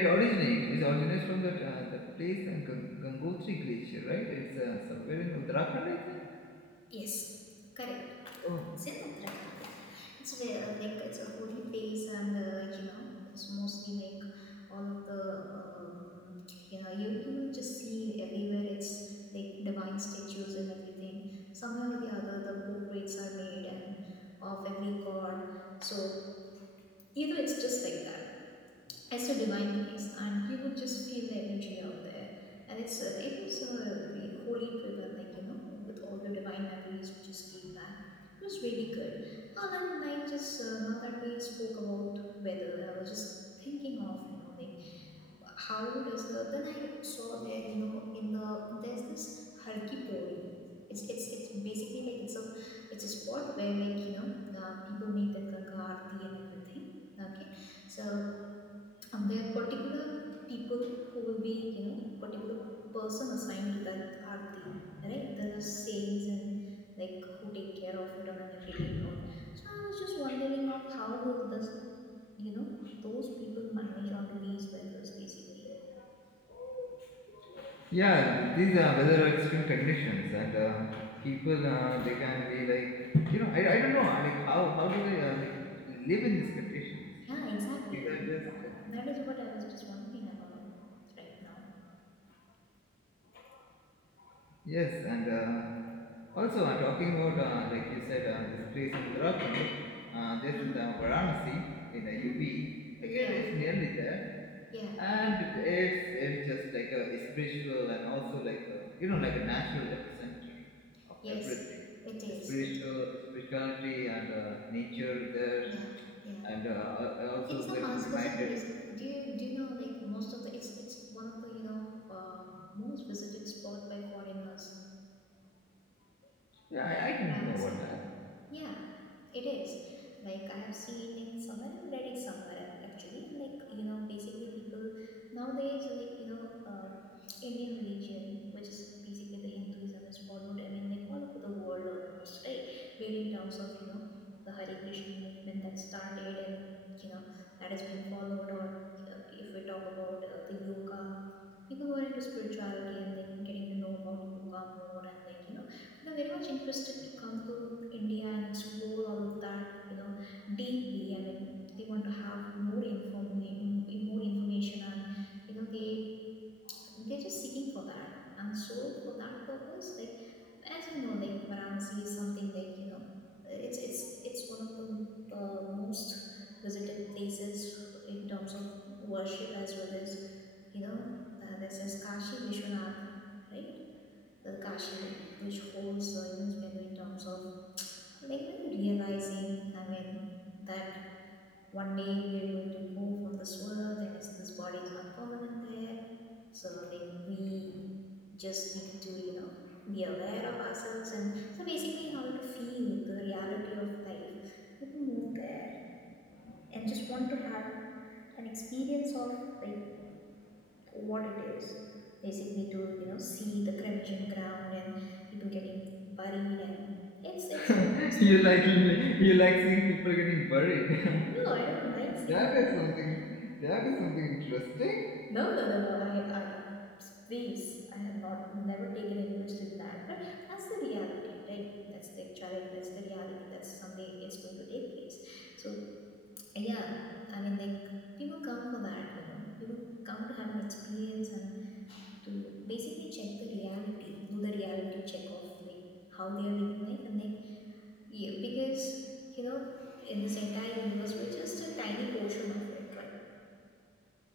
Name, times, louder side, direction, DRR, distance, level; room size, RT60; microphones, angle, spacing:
voice 1, 0.0-6.2 8.4-8.7 37.6-37.8 45.1-45.2 64.7-65.1 68.7-69.3 75.5-76.1 76.5-85.6 85.9-87.1 87.9-88.9 93.3-93.6 94.3-94.4 94.6-99.8 100.1-102.6 103.0-104.2 105.0-110.5 111.1-111.6 112.5-115.7 116.4-118.5 126.7-128.0 191.5-191.6 206.3-206.6 217.5-221.3 221.9-225.1, left 2 dB, 55° left, 1 dB, 0.8 m, -31 dB
voice 2, 6.9-7.3 7.8-8.4 8.8-26.2 26.6-26.7 27.1-28.3 28.8-38.0 38.4-43.3 43.6-50.5 50.9-56.9 57.2-58.3 59.1-71.7 72.4-75.7 87.3-90.6 91.2-91.7 100.6-100.8 102.2-102.4 103.1-103.5 104.7-105.0 111.0-111.6 112.0-112.9 115.7-115.9 116.2-116.5 117.5-124.7 127.2-127.8 128.5-128.9 129.3-144.1 144.4-146.6 147.0-148.7 149.1-151.2 151.7-166.1 166.7-173.1 173.4-180.5 180.7-183.1 183.5-183.8 184.4-187.5 187.8-190.3 190.6-191.4 191.7-196.0 196.5-197.8 198.3-205.8 206.7-209.8 210.9-211.7 212.2-216.9 217.2-217.7 218.0-218.6 221.2-222.8 223.8-224.0 225.3-226.6 227.0-235.8 236.5-237.8 238.2-245.8 246.1-249.0 249.3-253.1, left 1 dB, 30° left, -2 dB, 2.3 m, -39 dB
18.5 x 12.0 x 4.1 m, 2.2 s
head